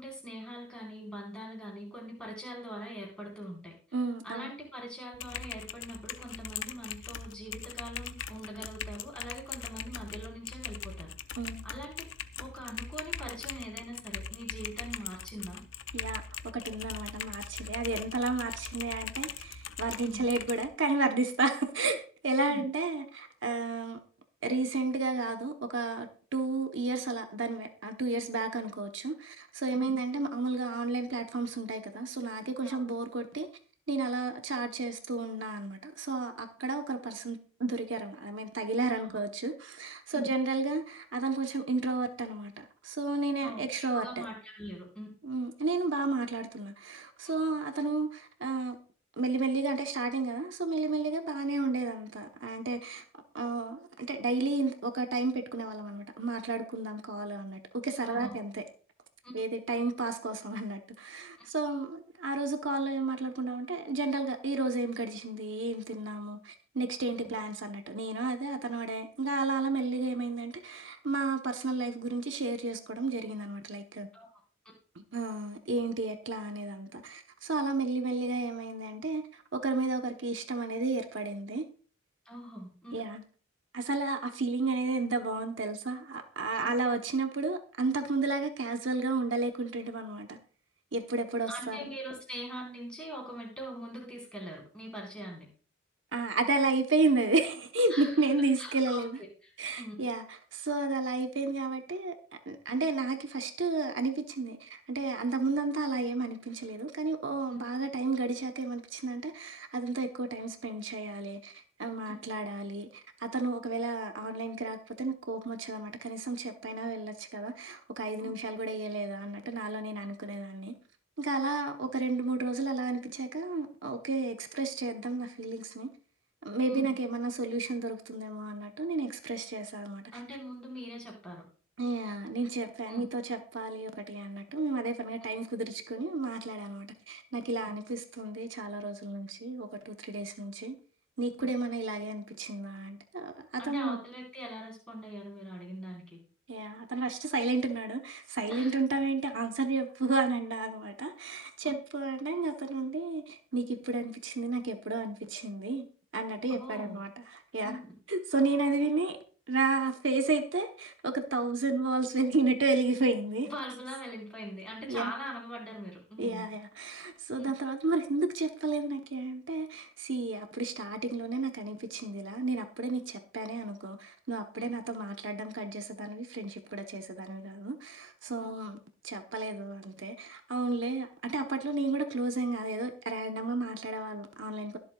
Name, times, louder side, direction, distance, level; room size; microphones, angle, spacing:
voice 1, 0.0-3.7 4.2-11.1 11.6-11.9 12.4-15.6 20.0-20.2 22.5-22.6 32.6-32.8 40.1-40.2 43.4-43.6 43.9-45.1 58.0-58.3 59.2-59.3 67.1-67.2 74.1-74.3 82.2-82.9 91.5-95.4 97.9-98.2 98.6-99.0 99.4-99.9 107.5-107.6 118.2-118.3 126.6-126.9 130.1-131.4 132.9-133.0 143.6-146.2 148.5-148.8 151.6-151.7 156.5-157.0 157.6-157.7 163.5-166.5 167.4-167.5 174.6-174.7, equal, 5° left, 4.5 m, -42 dB
voice 2, 3.9-4.5 11.4-11.6 15.9-16.2 16.5-24.0 24.4-33.5 33.9-44.3 45.2-48.8 49.2-53.0 53.3-58.6 59.3-74.1 75.1-81.6 82.9-83.2 83.7-90.4 90.9-91.9 96.1-99.2 99.6-102.1 102.5-120.7 121.2-125.9 126.4-130.2 131.8-140.7 141.2-144.0 146.5-155.8 156.1-157.8 158.1-159.2 159.5-163.5 164.9-165.1 166.2-178.8 179.0-184.8, right 3 dB, 70° right, 1.0 m, -32 dB
Typing, 5.1-20.7, left 7 dB, 75° left, 0.7 m, -41 dB
22.0 x 7.7 x 2.3 m
head